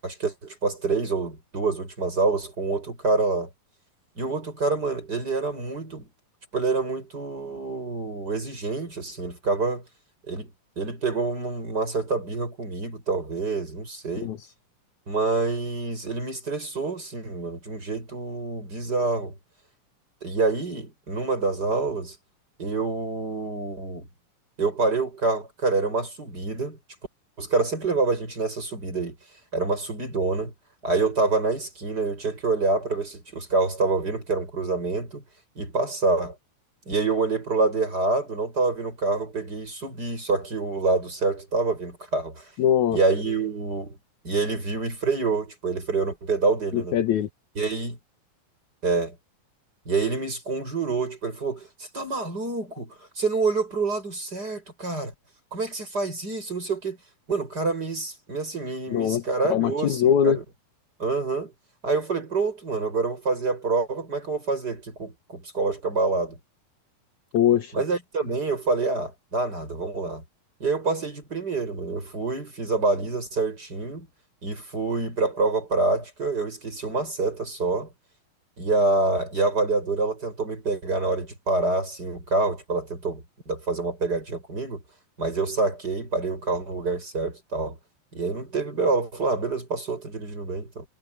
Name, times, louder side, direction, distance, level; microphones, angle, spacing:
voice 1, 0.0-3.5 4.2-6.1 6.5-9.8 10.3-10.5 10.8-14.3 15.1-19.3 20.2-22.2 22.6-24.1 24.6-26.8 27.4-29.2 29.5-30.5 30.8-35.2 35.6-36.3 36.9-42.4 42.9-44.0 44.2-47.0 47.6-48.0 48.8-49.2 49.9-51.7 51.9-55.1 55.5-57.0 57.3-60.4 61.0-61.5 61.8-66.4 67.7-70.2 70.6-74.1 74.4-77.9 78.6-84.8 85.2-87.8 88.1-90.8, right 3 dB, 25° right, 8.1 m, -27 dB
voice 2, 42.6-43.0 46.7-47.3 58.9-60.4 67.3-67.7, left 9 dB, 65° left, 2.5 m, -22 dB
omnidirectional pair, 4.1 m